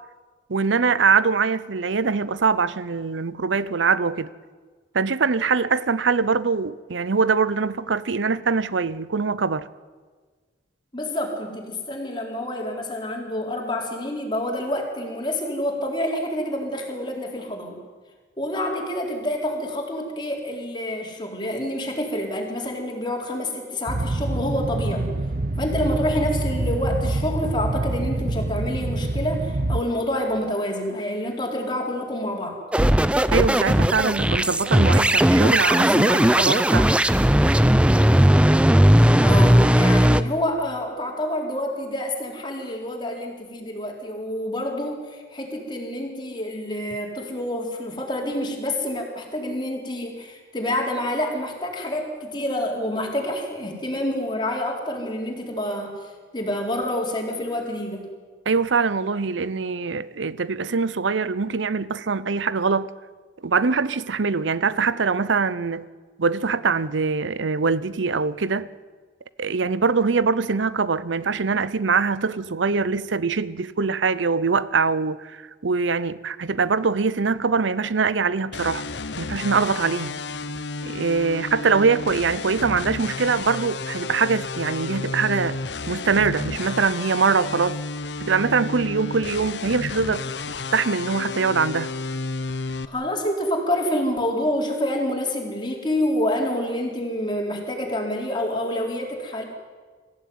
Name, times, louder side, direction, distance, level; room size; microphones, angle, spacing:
voice 1, 0.5-4.3 4.9-9.7 33.3-36.9 58.5-62.9 63.4-65.9 66.2-68.7 69.4-78.8 79.2-80.1 80.8-85.6 85.9-87.8 88.2-90.3 90.7-91.9, right 5 dB, 85° right, 0.7 m, -23 dB
voice 2, 10.9-17.8 18.4-25.1 25.6-32.6 39.2-55.9 56.3-58.1 92.8-99.4, left 1 dB, 25° left, 4.0 m, -27 dB
sound 1, 23.9-29.8, right 2 dB, 50° right, 0.7 m, -26 dB
sound 2, 32.7-40.2, equal, 5° right, 0.6 m, -17 dB
sound 3, 78.5-92.9, left 3 dB, 70° left, 1.0 m, -32 dB
25.0 x 15.0 x 9.5 m
head